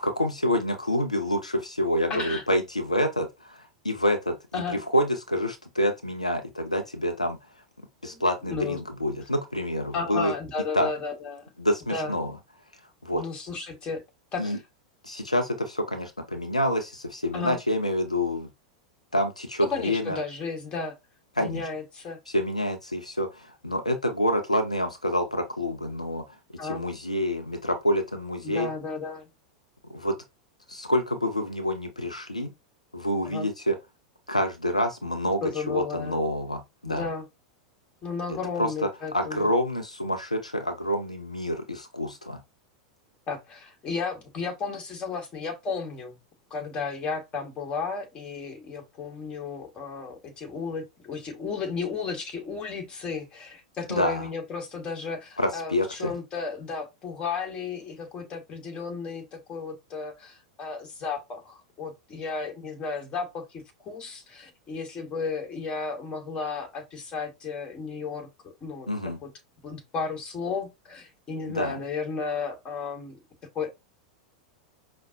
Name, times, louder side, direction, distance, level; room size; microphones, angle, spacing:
voice 1, 0.0-7.4 8.0-10.3 10.7-10.9 11.6-12.4 13.0-13.2 14.4-14.6 15.0-18.5 19.1-20.2 21.4-21.6 22.3-26.2 26.6-28.7 29.9-30.1 30.7-32.5 32.9-33.8 34.3-37.1 38.6-42.4 53.9-54.3 55.4-56.1 68.9-69.2 71.5-71.8, left 1 dB, 85° left, 0.5 m, -27 dB
voice 2, 2.1-2.4 4.5-4.8 8.0-8.2 8.5-8.8 9.9-11.5 11.9-12.1 13.1-14.0 14.3-14.6 17.3-17.6 19.7-21.0 21.4-22.2 26.6-26.8 28.4-29.3 33.2-33.5 35.4-36.2 36.8-37.2 38.0-39.5 43.3-46.2 46.5-68.3 68.6-68.9 69.2-69.3 69.6-73.2 73.5-73.7, left 5 dB, 25° left, 1.3 m, -33 dB
5.1 x 2.0 x 2.6 m
figure-of-eight pair, 90°, 4 cm